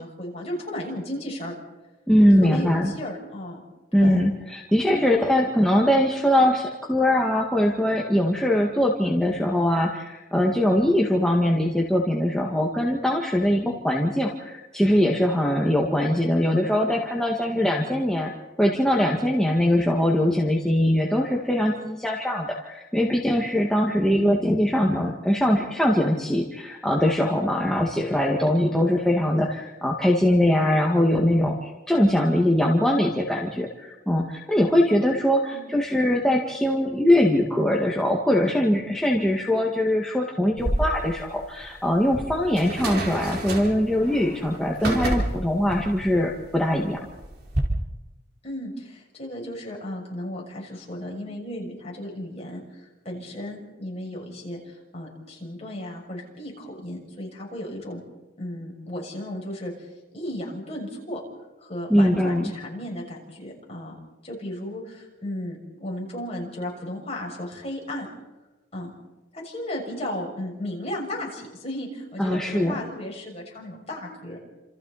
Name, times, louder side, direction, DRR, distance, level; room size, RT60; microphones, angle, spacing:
voice 1, 0.0-1.5 2.4-3.6 3.9-4.2 35.5-35.8 48.4-58.0 58.4-59.7 60.1-61.2 61.6-63.9 64.2-68.1 68.7-68.9 69.3-74.4, left 1 dB, 30° left, -2 dB, 6.9 m, -34 dB
voice 2, 2.1-2.9 3.9-18.3 18.6-47.0 61.9-62.5 72.2-72.8, left 1 dB, 5° left, -2 dB, 1.8 m, -22 dB
sound 1, 40.6-47.6, right 1 dB, 50° right, 4.8 m, -31 dB
29.5 x 27.5 x 4.2 m, 1.1 s
head